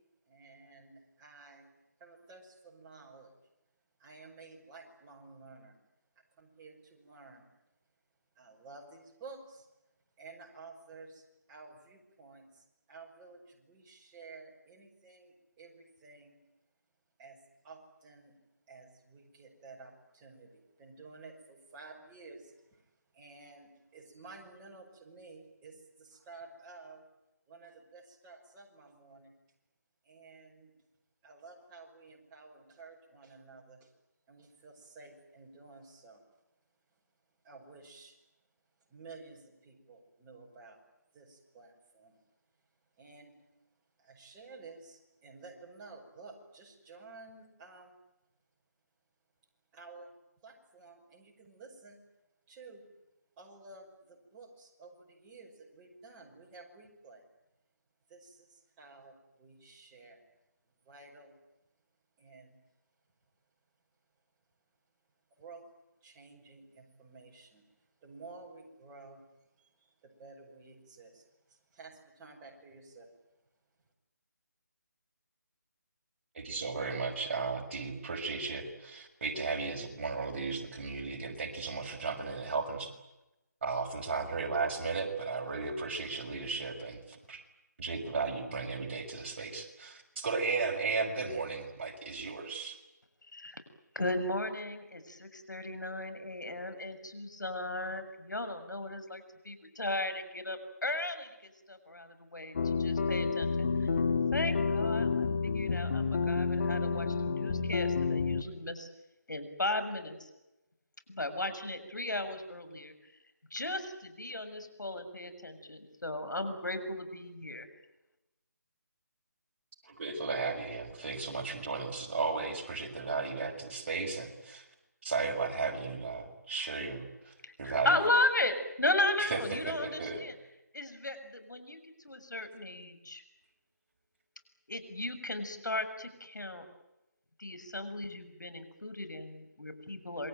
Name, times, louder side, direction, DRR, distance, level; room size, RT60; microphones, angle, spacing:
voice 1, 0.3-1.7 2.0-3.3 4.0-5.7 6.4-7.4 8.4-9.7 10.2-16.4 17.2-18.4 18.7-27.0 27.5-29.3 30.0-30.7 31.2-33.9 34.3-36.2 37.4-38.2 38.9-40.8 41.1-42.2 43.0-43.3 44.0-47.9 49.7-50.1 50.4-52.0 52.5-52.8 53.4-57.2 58.1-60.2 60.6-61.3 62.2-62.6 65.4-65.7 66.0-69.2 69.6-73.1, right 3 dB, 15° right, -1 dB, 5.8 m, -53 dB
voice 2, 76.3-82.9 83.6-87.4 87.8-92.8 119.8-124.6 125.0-127.3 127.6-128.0 129.2-130.2, right 4 dB, 40° right, 3 dB, 6.1 m, -35 dB
voice 3, 93.3-93.6 93.9-103.9 104.3-108.9 109.3-110.3 111.1-112.9 113.5-117.7 127.4-130.3 130.7-133.2 134.7-136.7 137.4-140.3, left 2 dB, 85° left, 9 dB, 7.0 m, -35 dB
sound 1, 102.6-108.4, left 5 dB, 40° left, 1.8 m, -30 dB
28.0 x 23.0 x 9.3 m, 0.95 s
figure-of-eight pair, 160°, 10 cm